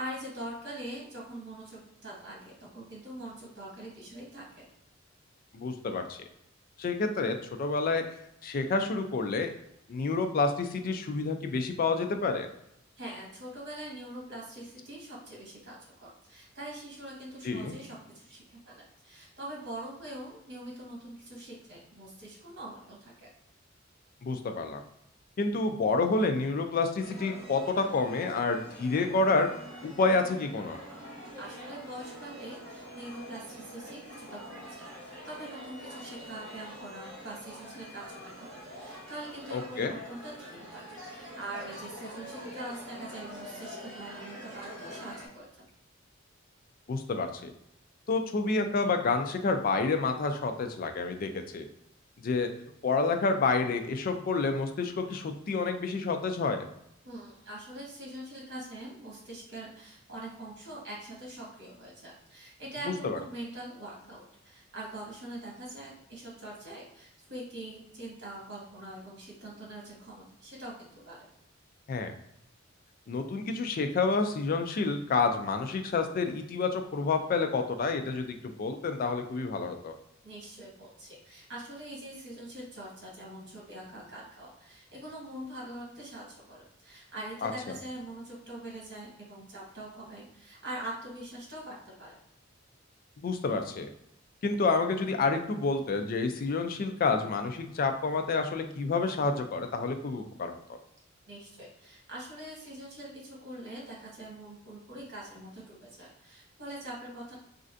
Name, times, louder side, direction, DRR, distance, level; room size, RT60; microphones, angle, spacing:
voice 1, 0.0-4.7 13.0-23.3 31.4-45.5 57.0-71.3 80.2-92.2 101.3-107.4, right 1 dB, 60° right, -3 dB, 1.3 m, -43 dB
voice 2, 5.5-6.2 6.8-8.0 8.4-9.5 9.9-12.5 17.4-17.8 24.2-24.8 25.4-29.5 29.8-30.8 39.5-39.9 46.9-47.5 48.1-51.7 52.2-52.5 52.8-56.7 62.9-63.2 71.9-72.1 73.1-80.0 87.4-87.5 93.2-93.9 94.4-100.6, left 3 dB, 45° left, 6 dB, 0.3 m, -29 dB
sound 1, 27.0-45.3, equal, 15° left, 1.4 m, -45 dB
3.2 x 2.5 x 2.5 m, 0.77 s
head